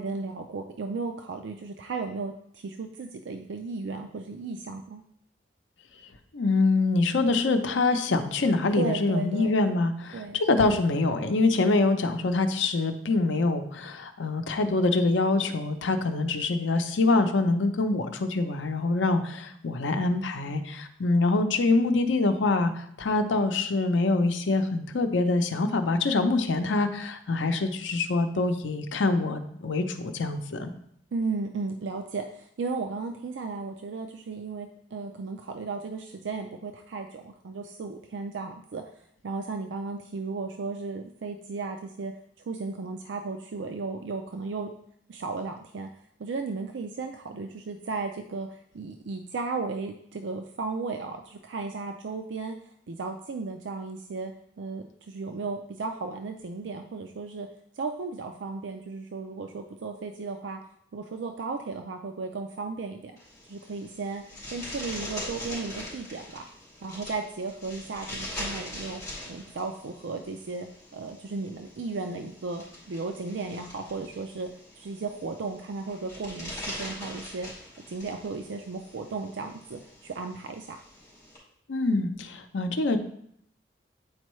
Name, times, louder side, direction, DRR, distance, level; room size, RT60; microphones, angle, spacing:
voice 1, 0.0-5.0 8.8-9.5 10.1-10.4 31.1-38.8 39.2-42.1 42.5-44.7 45.1-45.9 46.2-52.6 52.9-57.5 57.8-60.6 60.9-63.1 63.5-64.2 64.5-66.4 66.8-70.7 70.9-74.5 74.7-77.5 77.9-80.8, right 4 dB, 75° right, 5 dB, 0.4 m, -35 dB
voice 2, 6.3-30.7 81.7-83.0, left 3 dB, 85° left, 7 dB, 0.7 m, -25 dB
sound 1, 63.2-81.4, left 1 dB, 20° left, 2.8 m, -42 dB
8.7 x 4.4 x 3.1 m, 0.69 s
head